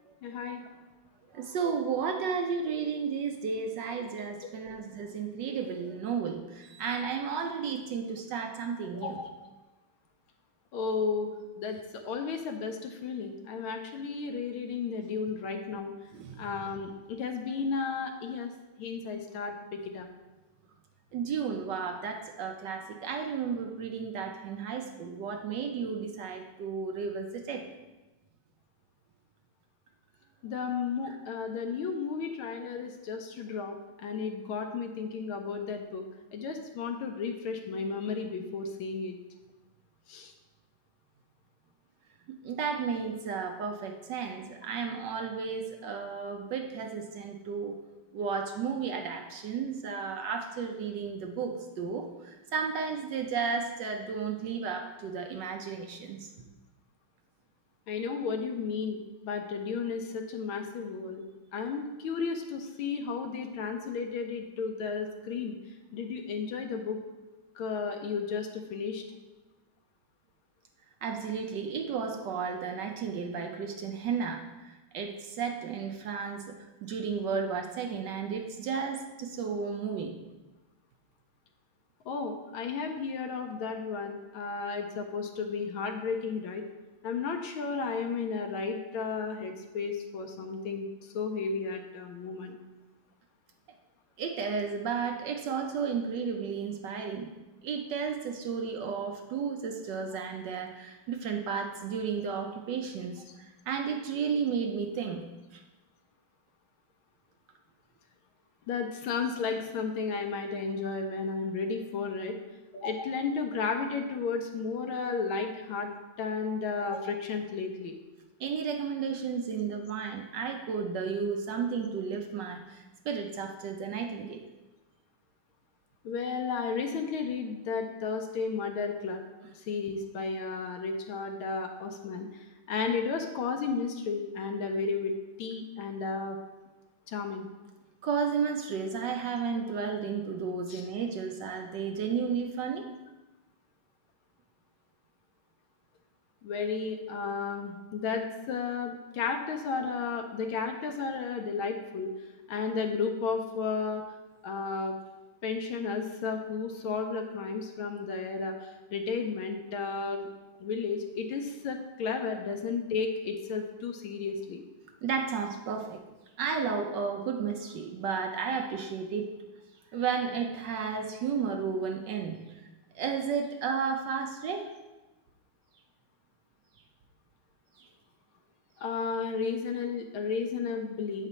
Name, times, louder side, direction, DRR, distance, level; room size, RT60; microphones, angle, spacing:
voice 1, 0.2-0.6 8.9-9.4 10.7-11.3 11.6-15.9 16.4-18.5 18.8-20.1 30.4-36.0 36.3-39.2 40.1-40.3 57.9-61.2 61.5-65.6 65.9-67.0 67.6-69.0 82.1-86.6 87.0-92.6 108.7-112.4 112.7-115.9 116.2-118.0 126.0-129.2 129.6-135.1 135.4-136.4 137.1-137.5 140.7-140.8 146.4-152.1 152.5-154.0 154.4-155.0 155.4-160.3 160.6-164.6 178.8-181.3, left 5 dB, 80° left, 4 dB, 1.4 m, -33 dB
voice 2, 1.3-9.2 16.1-16.5 21.1-27.7 31.1-31.2 42.3-47.8 48.1-56.3 71.0-76.5 76.8-80.2 94.2-97.3 97.6-105.2 105.5-105.6 118.4-124.4 138.0-142.9 165.0-166.0 166.4-169.3 169.9-172.4 172.9-174.7 177.8-177.9, right 6 dB, 70° right, 4 dB, 1.1 m, -33 dB
8.3 x 5.0 x 4.2 m, 1.1 s
omnidirectional pair, 2.3 m